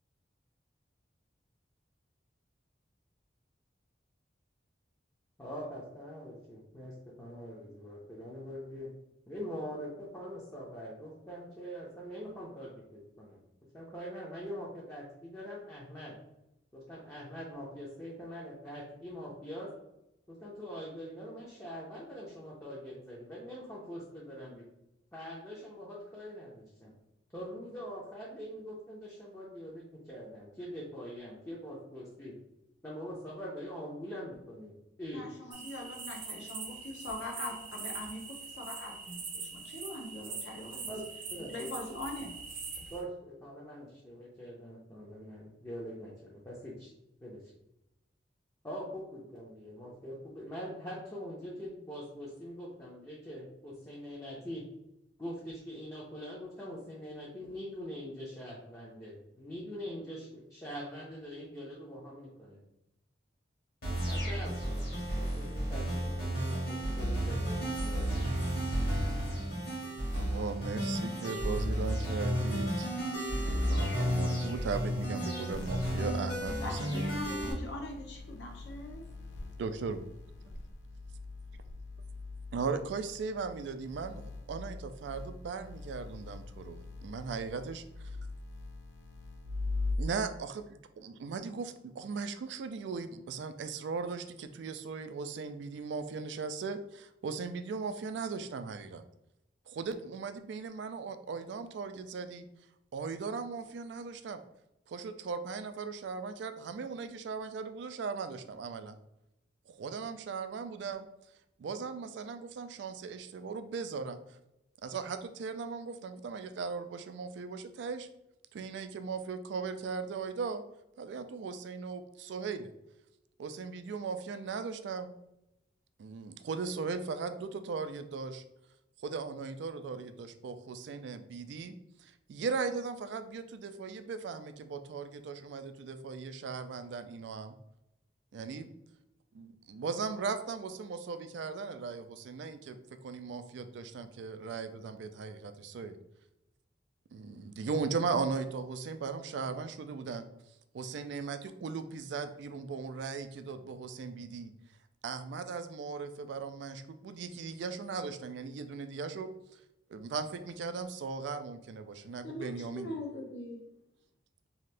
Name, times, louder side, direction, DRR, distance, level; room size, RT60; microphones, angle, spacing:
voice 1, 5.4-8.9 9.3-13.4 13.7-16.2 16.7-19.7 20.3-24.6 25.1-26.9 27.3-32.3 32.8-34.7 35.0-35.3 40.9-41.0 41.3-41.5 42.9-46.9 47.2-47.4 48.6-54.6 55.2-62.6 64.1-68.3, equal, 15° left, -7 dB, 0.5 m, -43 dB
voice 2, 35.1-40.9 41.5-42.3 76.6-79.1 162.2-163.6, left 2 dB, 70° left, 0 dB, 0.8 m, -42 dB
sound 1, 35.5-43.0, right 4 dB, 50° right, 0.7 m, -43 dB
sound 2, 63.8-77.5, equal, 55° left, 1.3 m, -32 dB
voice 3, 70.1-72.9 73.4-77.3 79.6-80.1 82.5-88.1 90.0-90.6 91.0-99.0 99.7-102.5 102.9-104.4 104.9-109.0 109.7-111.1 111.6-114.2 114.8-118.1 118.5-120.6 121.0-122.7 123.4-125.1 126.0-128.4 129.0-137.6 138.3-138.7 139.3-145.9 147.1-150.3 150.7-154.5 155.0-159.3 159.9-162.9, right 5 dB, 70° right, 10 dB, 0.3 m, -38 dB
sound 3, 75.5-90.0, left 3 dB, 90° left, 0.4 m, -43 dB
2.7 x 2.5 x 3.2 m, 0.85 s
head